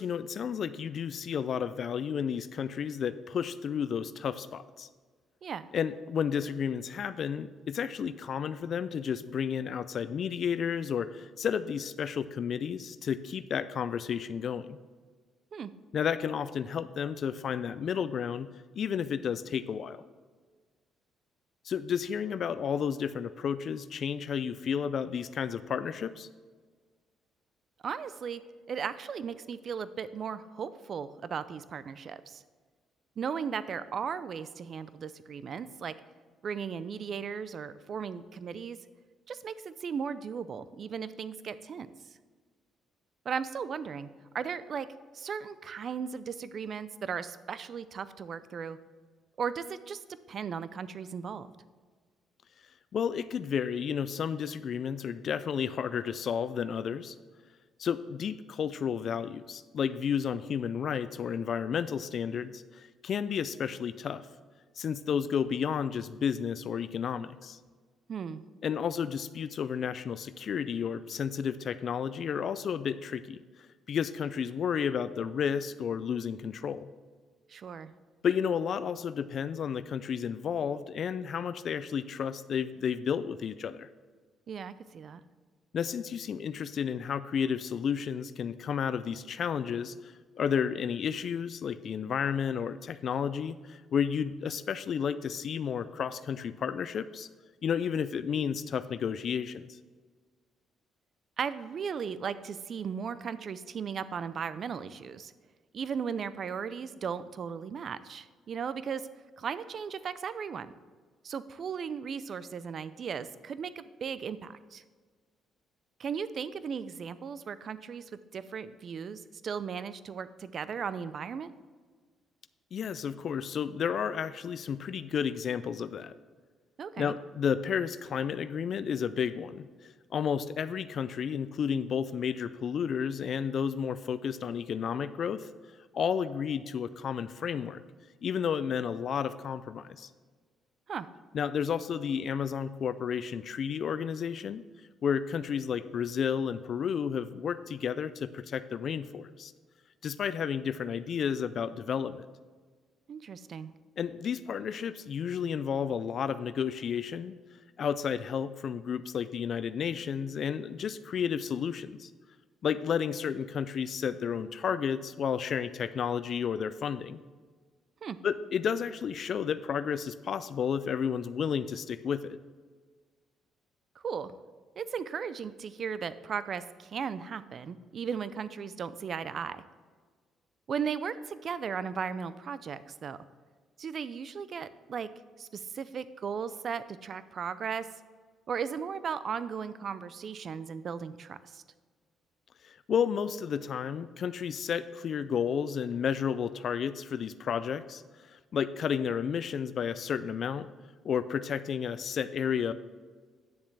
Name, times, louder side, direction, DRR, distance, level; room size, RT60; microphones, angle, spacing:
voice 1, 0.0-4.9 5.7-14.8 15.9-18.5 18.7-20.0 21.6-26.3 52.9-57.2 57.8-64.2 64.8-67.6 68.6-73.4 73.9-76.9 78.2-83.9 85.7-97.3 97.6-99.8 122.7-126.1 127.0-135.5 135.9-137.8 138.2-140.1 141.3-144.6 145.0-149.5 150.0-152.3 154.0-157.3 157.8-162.1 162.6-167.2 168.2-172.4 192.6-200.7 201.0-202.7, left 7 dB, 60° left, 13 dB, 0.3 m, -32 dB
voice 2, 27.8-28.4 28.7-32.4 33.2-35.9 36.4-38.8 39.3-41.9 43.3-44.1 44.3-44.9 45.1-48.8 49.4-50.0 50.3-51.5 68.1-68.4 77.5-77.9 84.5-85.2 101.4-105.3 105.7-109.0 109.4-110.7 111.2-114.8 116.0-118.0 118.3-121.5 126.8-127.1 140.9-141.1 153.1-153.7 168.0-168.2 174.0-174.4 174.8-179.6 180.7-183.2 183.8-185.1 185.4-187.9 188.5-191.6, right 6 dB, 55° right, 15 dB, 0.5 m, -36 dB
9.6 x 7.1 x 3.4 m, 1.5 s
supercardioid pair, 70°, 0 cm